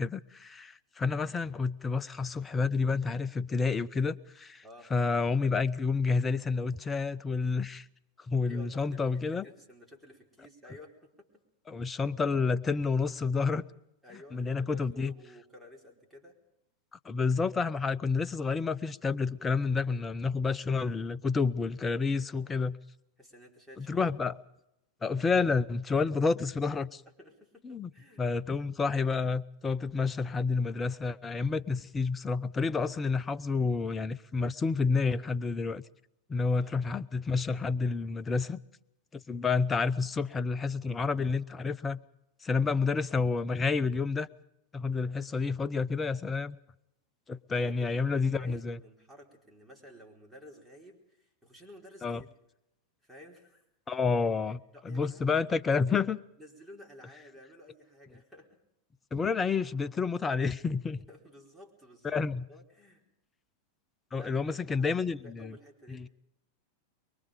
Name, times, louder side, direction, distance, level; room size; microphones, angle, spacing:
voice 1, 0.0-4.6 4.9-7.8 8.3-9.5 11.7-13.7 14.3-15.1 17.0-22.8 23.8-24.3 25.0-27.0 27.6-27.9 28.2-35.8 36.3-38.6 39.1-42.0 42.4-44.3 44.7-46.6 47.3-48.8 52.0-52.2 53.9-54.6 54.8-56.2 59.1-61.0 62.1-62.4 64.1-65.5 65.9-66.1, left 4 dB, 15° left, 0.8 m, -29 dB
voice 2, 8.4-11.4 14.0-16.4 23.2-24.1 27.0-28.2 36.5-36.8 47.5-52.3 53.0-53.6 54.7-56.0 56.4-58.6 61.1-62.2 62.5-63.2 64.2-66.0, left 1 dB, ahead, 4.5 m, -53 dB
24.0 x 23.0 x 5.2 m
figure-of-eight pair, 90°, 0 cm